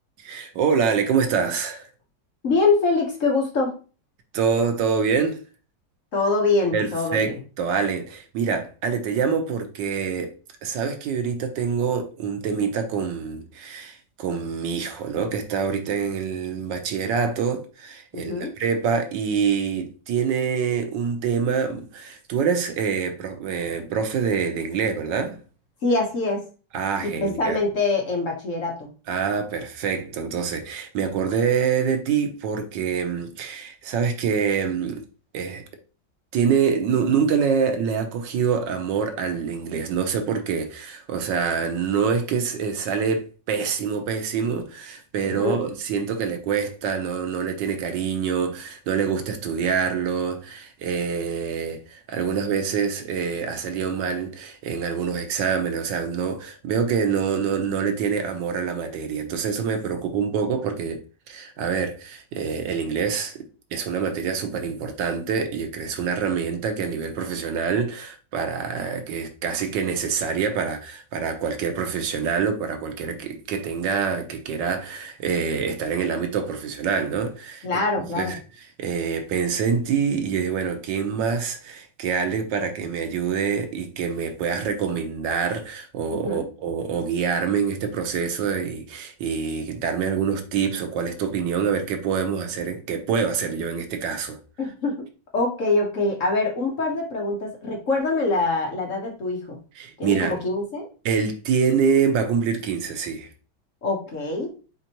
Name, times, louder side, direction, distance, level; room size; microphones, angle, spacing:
voice 1, 0.2-1.9 4.3-5.4 6.7-10.3 10.6-25.4 26.7-27.6 29.1-35.0 35.3-35.6 36.3-61.0 61.3-63.4 63.7-77.7 78.2-78.4 78.8-94.4 99.8-100.4 101.0-103.3, right 6 dB, 80° right, 1.4 m, -25 dB
voice 2, 2.4-3.8 6.1-7.4 18.1-18.5 25.8-26.5 27.0-28.9 45.2-45.6 77.6-78.4 86.1-86.4 94.6-95.1 95.3-99.6 100.0-100.9 103.8-104.5, left 3 dB, 50° left, 1.2 m, -24 dB
4.4 x 3.9 x 2.9 m
omnidirectional pair, 1.9 m